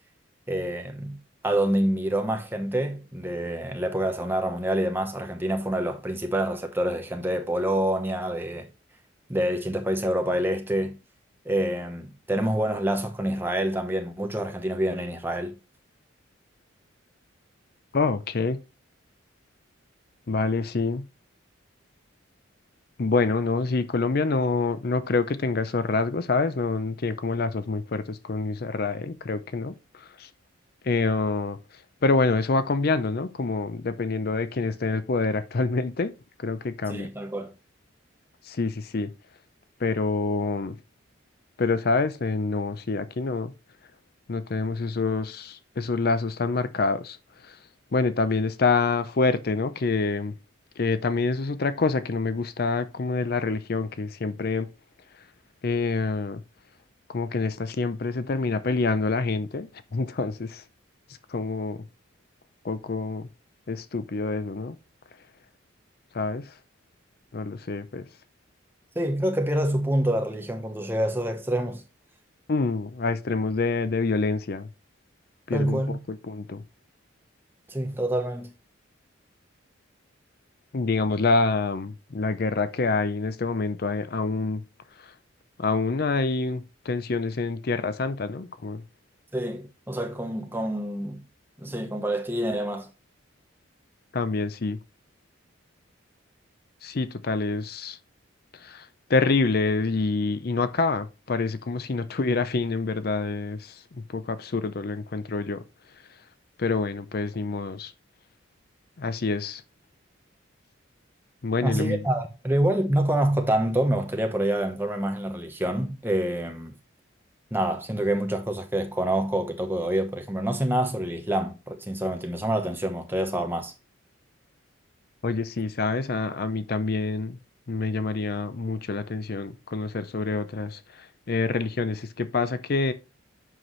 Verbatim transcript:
eh, a donde inmigró más gente de, en la época de la Segunda Guerra Mundial y demás. Argentina fue uno de los principales receptores de gente de Polonia, de, de distintos países de Europa del Este. Eh, tenemos buenos lazos con Israel también. Muchos argentinos viven en Israel. Ah, ok, vale, sí. Bueno, no, sí, Colombia no, no creo que tenga esos rasgos, ¿sabes? No, no tiene como lazos muy fuertes con Israel, creo que no. Eh, ah, pero bueno, eso va cambiando, ¿no? Como dependiendo de quién esté en el poder actualmente, creo que Sí, cambia. tal cual. Sí, sí, sí. Pero, pero, ¿sabes? Eh, no, sí, aquí no, no tenemos esos, esos lazos tan marcados. Bueno, y también está fuerte, ¿no? Que, que también eso es otra cosa que no me gusta como de la religión, que siempre, eh, como que en esta siempre se termina peleando la gente. Entonces, es como un poco estúpido eso, ¿no? ¿Sabes? No lo sé, pues. Sí, creo que pierde su punto la religión cuando llega a esos extremos. Mm, a extremos de, de violencia, Tal pierde un cual. poco el punto. Sí, totalmente. Digamos, la, la guerra que hay en este momento, hay- aún, aún hay tensiones en Tierra Santa, ¿no? Como, Sí, o sea, con, con, sí, con Palestina y demás. también sí, sí, total, es terrible y, y no acaba, parece como si no tuviera fin, en verdad es un poco absurdo, lo encuentro yo, pero bueno, pues ni modos, así es. Bueno, y lo Así que mismo. nada, pero igual no conozco tanto, me gustaría por ahí adentrarme más en la religión. Eh, nada, siento que hay muchas cosas que desconozco o que toco de oído, por ejemplo, no sé nada sobre el Islam, sinceramente, y me llama la atención, me gustaría saber más. Oye, sí, sabes, a, a mí también me llamaría mucho la atención conocer sobre otras eh, religiones. Es que pasa que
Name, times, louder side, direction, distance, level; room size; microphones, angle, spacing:
voice 1, 0.5-1.2 1.4-8.7 9.3-10.9 11.4-15.5 36.9-37.5 68.9-71.8 75.5-76.0 77.7-78.5 89.3-91.2 91.6-92.9 111.6-116.7 117.5-123.7, right 1 dB, 10° right, 0.9 m, -27 dB
voice 2, 17.9-18.6 20.3-21.0 23.0-30.3 30.8-31.6 32.0-36.1 36.4-37.1 38.5-39.1 39.8-40.7 41.6-43.5 44.3-47.2 47.4-47.6 47.9-50.3 50.8-54.7 55.6-56.4 57.1-60.6 61.3-61.8 62.6-63.3 63.7-64.8 66.1-66.5 67.3-68.0 72.5-74.7 75.5-76.6 80.7-84.6 85.0-85.1 85.6-88.8 94.1-94.8 96.8-98.0 98.5-103.8 104.1-105.6 106.6-107.9 109.0-109.6 111.4-112.1 125.2-127.4 127.7-132.9, left 3 dB, 50° left, 0.5 m, -26 dB
7.7 x 5.7 x 3.1 m
head